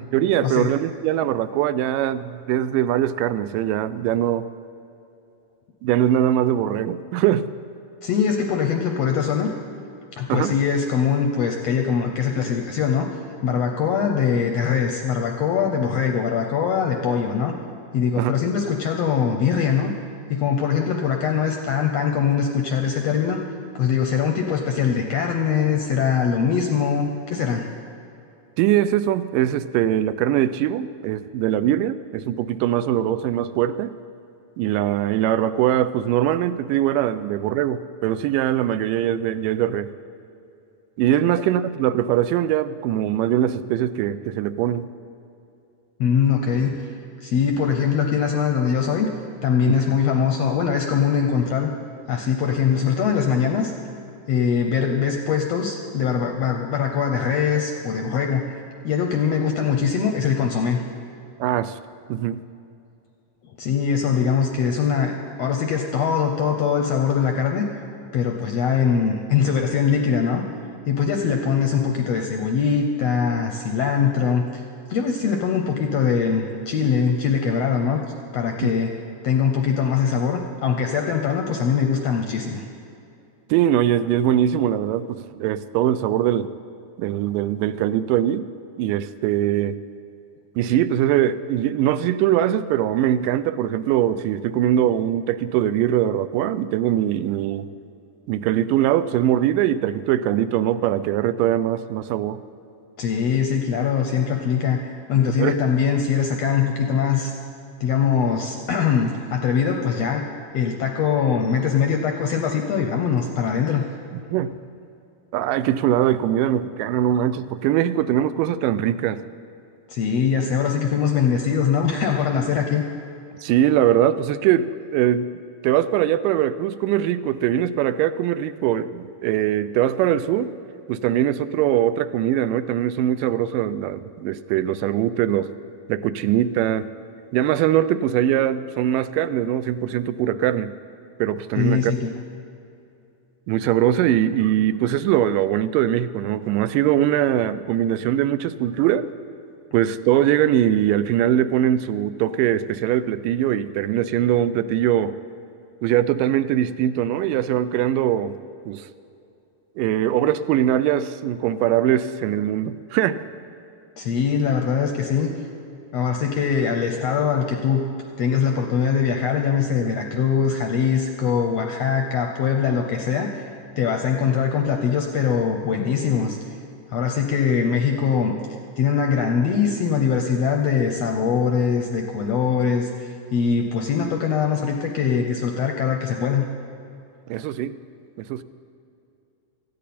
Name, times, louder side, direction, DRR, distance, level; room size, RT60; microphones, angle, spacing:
voice 1, 0.1-4.5 5.8-7.5 10.3-10.5 18.2-18.3 28.6-33.9 34.6-39.9 41.0-44.9 49.7-49.8 61.4-61.8 62.1-62.4 78.6-78.7 83.5-86.5 87.0-88.5 88.8-89.8 90.6-97.7 98.3-102.4 105.4-105.5 114.1-114.5 115.3-119.2 123.4-125.3 125.6-130.5 130.9-135.5 135.9-136.9 137.3-140.7 141.2-141.9 143.5-149.1 149.7-155.2 155.8-158.4 158.7-158.9 159.8-163.2 187.3-187.7 188.3-188.4, right 11 dB, 90° right, 14 dB, 2.2 m, -21 dB
voice 2, 8.0-9.5 10.1-13.2 13.4-17.5 17.9-19.9 20.3-23.4 23.7-27.7 41.3-41.4 46.0-46.9 47.2-49.1 49.4-51.7 52.1-53.7 54.3-58.4 58.8-60.8 63.6-67.6 68.1-70.4 70.9-74.6 74.9-78.0 78.3-78.9 79.2-82.6 103.0-107.3 107.8-110.3 110.5-113.8 119.9-122.8 141.6-142.1 164.0-165.3 165.9-167.8 168.2-176.4 176.9-178.3 178.8-186.4, left 7 dB, 75° left, 3 dB, 1.5 m, -22 dB
18.5 x 14.0 x 4.2 m, 2.7 s
omnidirectional pair, 3.8 m